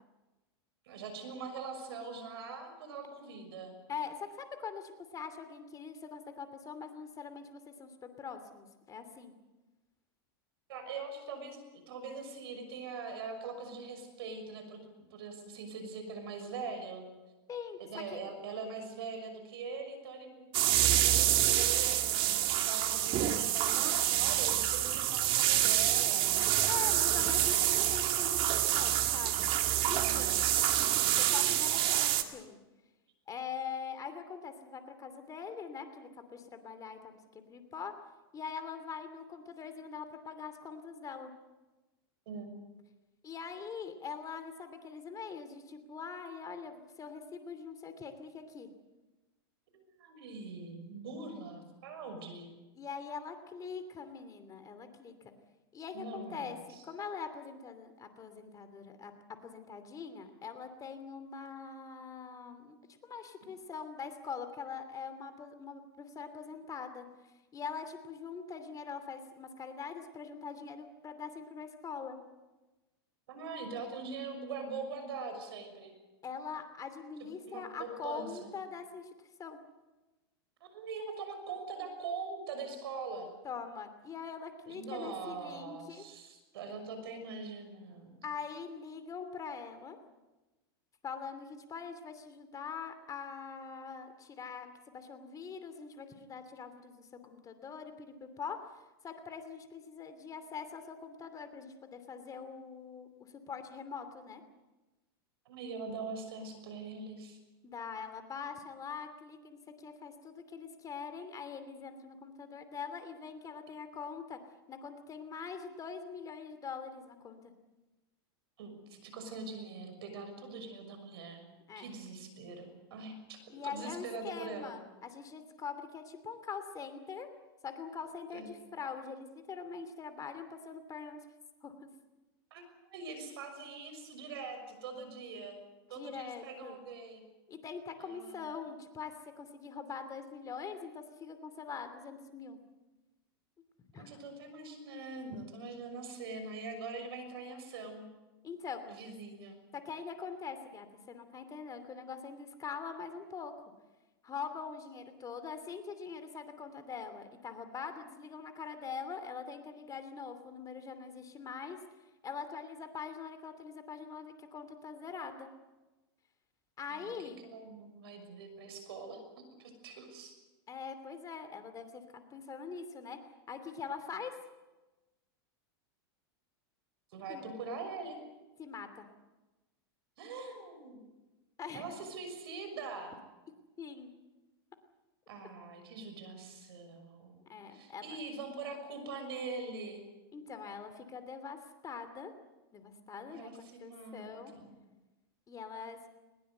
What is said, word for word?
Já tinha uma relação já toda ela por vida. É, só que sabe quando, tipo, você acha alguém querido, você gosta daquela pessoa, mas não necessariamente vocês são super próximos? É assim. Eu acho que talvez, talvez assim, ele tenha é aquela coisa de respeito, né? Por, por assim, você dizer que ele é mais velho. Sim, só que... é, ela é mais velha do que ele, então ele... É, aí o que acontece? Ele vai pra casa dele, né? Porque ele acabou de trabalhar e tal, não sei o que, pipó. E aí ela vai no computadorzinho dela pra pagar as contas dela. Hum. E aí ela recebe aqueles e-mails de tipo, ai, olha, seu recibo de não sei o que, clique aqui. Ai, burla, fraude. E aí ela clica, menina, ela clica. E aí o que acontece? Como ela é aposentadora, aposentadora, aposentadinha, ela tem uma, tipo uma instituição da escola, porque ela é uma, uma professora aposentada. E ela, tipo, junta dinheiro, ela faz umas caridades pra juntar dinheiro pra dar sempre na escola. Ah, então ela tem um dinheiro bom guardado sempre. Ela administra tipo, a conta dessa instituição. Ah, ela toma conta da conta da escola. Toma. E aí ela clica Nossa, nesse link. Eu já tô até imaginando. Aí ligam pra ela, falando que, tipo, ah, a gente vai te ajudar a tirar, que você baixou um vírus, a gente vai te ajudar a tirar o vírus do seu computador e piripipó. Só que para isso a gente precisa de acesso ao seu computador, pra gente poder fazer o, o suporte remoto, né? Aí ela dá o acesso pra eles. Dá, ela baixa lá, clica nisso aqui, faz tudo o que eles querem, aí eles entram no computador dela e veem que ela tem a conta. Na conta tem mais de dois milhões de dólares na conta. Ficou sem o dinheiro, pegaram todo o dinheiro da mulher. É. Que desespero. Ai, e aí é um esquema. A gente descobre que é tipo um call center, só que um call center é. de fraude. Eles literalmente trabalham passando perna nas pessoas. Ah, e eles fazem isso direto, todo dia. Todo direto. dia eles pegam alguém. E tem até comissão. Tipo, ah, se você conseguir roubar dois milhões, então você fica com, sei lá, duzentos mil. Eu tô até imaginando, tô imaginando a cena. E agora ele vai entrar em ação. Então, só que aí o que acontece, gata? Você não tá entendendo que o negócio ainda escala mais um pouco. Roubam o dinheiro todo, assim que o dinheiro sai da conta dela e tá roubado, desligam na cara dela, ela tenta ligar de novo, o número já não existe mais, ela atualiza a página, na hora que ela atualiza a página, ela vê que a conta tá zerada. Aí... O que ela vai dizer pra escola? Meu Deus. É, pois é, ela deve ter ficado pensando nisso, né? Aí o que que ela faz? Vai procurar ele. Se mata. Ela se suicida. Sim. Ai, que judiação. É, ela... Ih, vão pôr a culpa nele. Então, ela fica devastada. Devastada, né, com a situação. E ela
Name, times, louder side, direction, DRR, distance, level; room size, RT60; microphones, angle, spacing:
voice 1, 0.8-3.7 10.7-11.6 11.9-17.0 17.8-20.5 20.8-26.3 26.8-27.3 30.0-30.5 42.3-42.5 49.7-52.5 55.9-56.8 73.3-75.9 77.2-78.5 80.6-83.3 84.6-88.3 105.4-107.4 118.6-121.4 121.8-123.4 123.6-124.7 128.3-128.5 132.5-135.6 135.9-137.2 138.0-138.4 143.9-148.1 148.9-149.6 166.9-169.2 169.6-170.3 177.1-178.2 180.2-181.0 181.7-183.2 185.3-190.0 193.3-194.7, right 4 dB, 75° right, 8 dB, 6.3 m, -43 dB
voice 2, 3.9-9.3 17.5-18.2 26.7-29.4 29.9-30.4 30.8-32.6 33.3-37.9 38.3-41.3 43.2-48.7 52.8-55.3 55.7-56.6 56.8-59.1 59.4-62.7 63.0-67.0 67.5-72.2 76.2-79.1 79.4-79.6 83.4-86.0 88.2-90.0 91.0-98.6 99.0-104.4 107.6-114.4 114.7-117.4 121.7-121.9 123.5-127.3 127.6-131.2 131.6-131.7 135.9-136.8 137.5-142.6 143.9-144.1 148.4-148.9 149.7-153.5 154.2-161.8 162.2-165.5 166.8-167.4 170.7-173.2 173.5-174.3 177.3-177.4 178.6-179.1 181.6-181.9 183.8-184.1 187.5-188.2 190.3-191.6 191.8-192.3 192.7-193.5 193.8-194.5 195.5-196.1, left 6 dB, 25° left, 9 dB, 2.8 m, -43 dB
sound 1, 20.5-32.2, right 13 dB, 40° right, 2.0 m, -27 dB
21.0 x 21.0 x 8.0 m, 1.1 s
hypercardioid pair, 105°, 13 cm